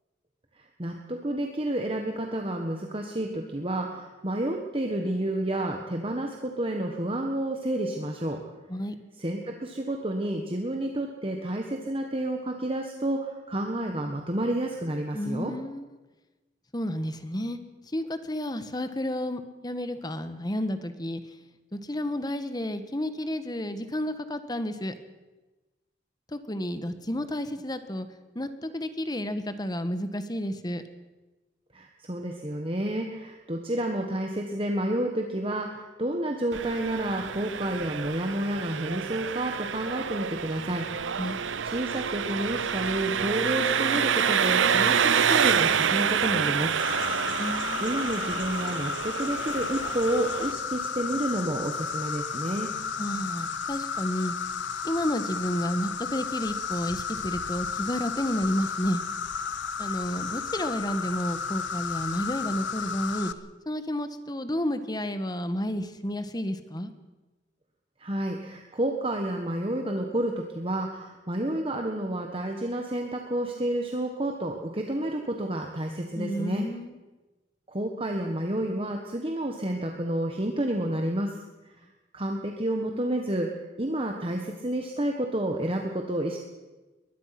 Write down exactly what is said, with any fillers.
納得できる選び方が難しいときは、迷っている理由や手放すことへの不安を整理しましょう。はい。選択肢ごとに自分にとって大切な点を書き出すと、考えがまとまりやすくなりまうーすよ。ん、そうなんですね。就活やサークルを辞めるか悩んだ時、どちらも大事で決めきれず時間がかかったんです。特にどっちも大切だと納得できる選び方が難しいです。そうですよね。どちらも大切で迷うときは、どんな状態なら後悔やモヤモヤが減りそうかと考えてみてください。はい。小さく試したり、行動してみることで気持ちの整理が進むこともあります。うーん、今の自分が納得できる一歩を意識してみるのもおすすめですね。ああ、確かに今の自分が納得できる一歩を意識すると気が楽になりますね。あの、どちらを選んでも後悔や迷いが残る場合、その気持ちとどう向き合えば前に進みやすいですか？はい。後悔や迷いが残るときは、迷いがあるのは大事な選択をしている証拠と受け止めることが大切うーですね。ん、後悔や迷いは次の選択のヒントにもなります。完璧を求めず、今大切にしたいことを選ぶことを意識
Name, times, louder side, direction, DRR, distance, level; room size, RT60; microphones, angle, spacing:
voice 1, 0.6-8.4 9.2-15.5 31.7-40.9 41.6-46.8 47.8-52.7 68.0-76.6 77.7-81.3 81.6-81.7 82.1-86.4, right 1 dB, 30° right, 2 dB, 1.5 m, -30 dB
voice 2, 15.1-16.0 16.7-17.6 17.9-21.2 21.7-24.9 26.3-28.1 28.3-30.8 41.2-41.4 47.2-47.9 53.0-54.3 54.8-59.0 59.8-63.3 63.6-66.9 76.2-77.0, equal, 20° left, 10 dB, 1.4 m, -31 dB
Engine, 36.5-50.5, right 7 dB, 90° right, 0.8 m, -27 dB
Insect, 46.8-63.3, left 6 dB, 80° left, 1.0 m, -33 dB
22.0 x 21.0 x 6.0 m, 1.2 s
head